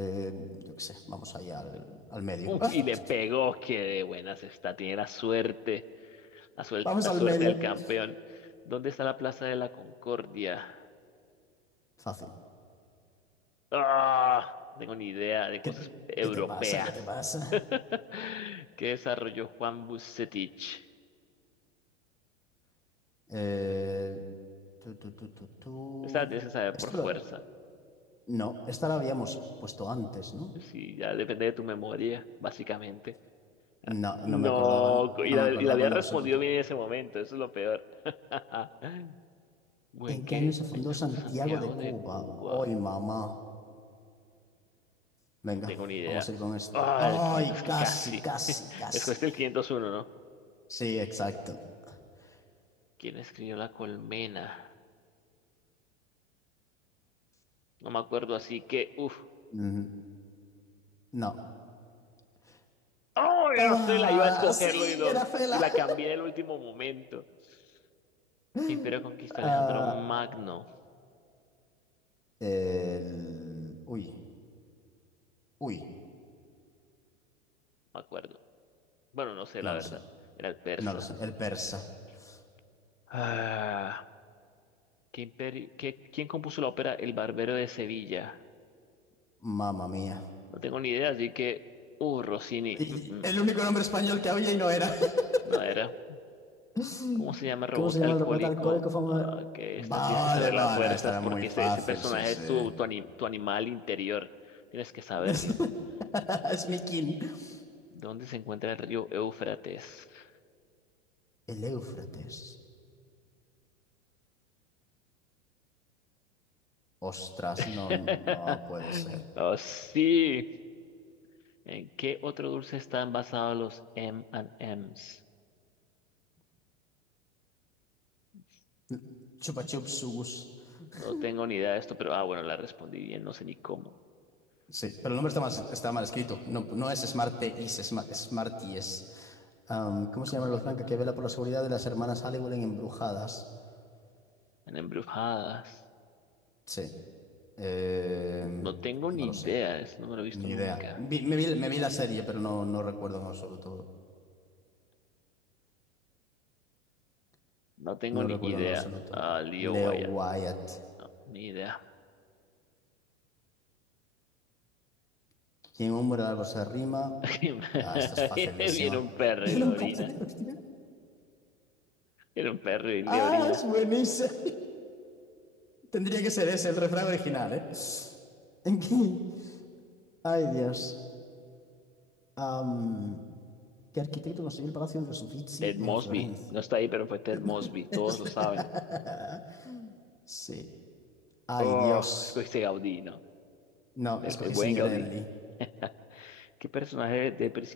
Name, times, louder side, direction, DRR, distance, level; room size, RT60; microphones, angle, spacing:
voice 1, 0.0-2.8 6.8-7.5 12.1-12.3 15.6-15.7 16.2-17.5 23.3-24.2 24.8-25.1 25.7-26.3 26.9-27.1 28.3-30.5 33.9-35.0 35.3-36.3 40.1-43.4 45.4-45.8 46.1-46.7 47.0-49.1 50.7-51.6 51.9-52.0 59.5-59.9 61.1-61.3 62.5-62.6 63.6-66.0 68.5-68.9 69.3-70.0 72.4-74.1 75.6-75.8 79.6-79.9 80.8-81.9 82.2-82.4 89.4-90.3 92.7-95.5 96.8-97.3 97.7-99.3 99.8-102.7 105.2-105.7 106.1-107.6 111.5-112.6 117.0-118.1 118.3-119.2 128.9-129.0 129.4-130.5 130.8-131.3 134.7-139.4 139.7-143.4 146.7-146.9 147.6-148.7 149.1-149.4 150.3-153.9 158.1-159.0 159.6-160.8 165.7-167.1 167.8-169.0 169.5-170.6 173.1-174.3 175.9-178.1 178.6-179.6 180.2-180.9 182.4-183.2 183.9-186.4 187.3-187.5 188.1-188.2 188.6-188.7 188.9-189.9 190.3-190.7 191.5-192.3 194.0-195.3, left 2 dB, 10° left, 6 dB, 1.8 m, -32 dB
voice 2, 2.4-5.8 6.3-10.9 13.7-15.9 16.2-17.0 17.5-17.8 18.1-20.8 26.0-27.1 30.5-33.1 33.8-33.9 34.2-39.1 39.9-40.9 41.2-42.6 45.7-46.3 46.7-48.2 48.7-50.0 53.0-54.7 57.8-59.2 63.2-65.2 65.5-67.2 68.7-70.6 77.9-78.2 79.1-80.0 80.4-81.0 83.1-84.0 85.1-88.4 90.5-91.6 92.0-93.3 95.5-95.9 97.2-98.8 99.3-105.5 107.9-110.3 117.6-120.4 121.7-125.2 131.0-133.9 140.4-140.9 144.7-145.8 148.4-151.0 157.8-158.8 159.1-160.1 161.3-161.8 167.2-170.1 172.4-173.6 185.6-188.7 191.6-193.2 194.2-195.1 195.8-197.7, left 8 dB, 85° left, 16 dB, 0.6 m, -32 dB
27.0 x 26.5 x 3.8 m, 2.5 s
figure-of-eight pair, 90°, 36 cm